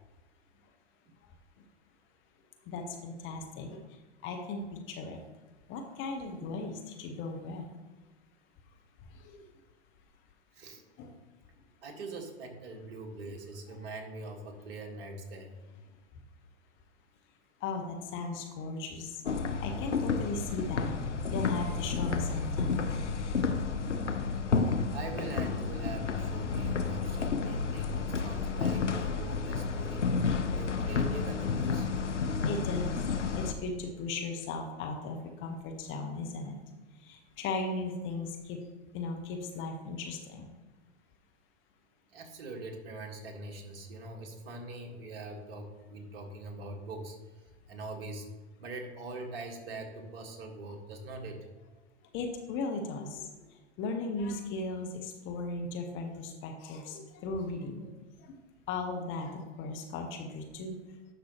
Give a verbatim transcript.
That's fantastic. I can picture it. What kind of glaze did you go with? I choose a spectral blue glaze. It reminds me of a clear night sky. Oh, that sounds gorgeous. I can totally see that. You'll have to show me sometime. I will have to have to show me about some painting. It sounds like a whole exploring your creative abilities. It is. It's good to push yourself out of your comfort zone, isn't it? Trying new things keep you know keeps life interesting. Absolutely, it prevents stagnations. You know, it's funny we have talk, been talking about books and hobbies, but it all ties back to personal growth, does not it? It really does. Learning new skills, exploring different perspectives through reading. All of that, of course, contribute to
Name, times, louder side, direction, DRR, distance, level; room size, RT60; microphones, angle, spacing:
voice 1, 2.6-5.2 5.7-7.7 9.1-9.5 11.0-11.1 17.6-22.9 25.4-25.5 32.5-33.0 33.4-36.6 36.9-38.6 38.9-40.5 52.1-57.9 58.2-58.4 58.7-60.8, left 3 dB, 35° left, 3 dB, 1.1 m, -37 dB
voice 2, 11.8-15.5 19.7-19.9 24.9-31.9 42.1-48.3 48.6-51.5, right 2 dB, 55° right, 2 dB, 1.8 m, -42 dB
sound 1, 19.2-33.5, left 5 dB, 85° left, 0.7 m, -31 dB
9.8 x 6.0 x 3.0 m, 1.3 s
figure-of-eight pair, 100°, 35 cm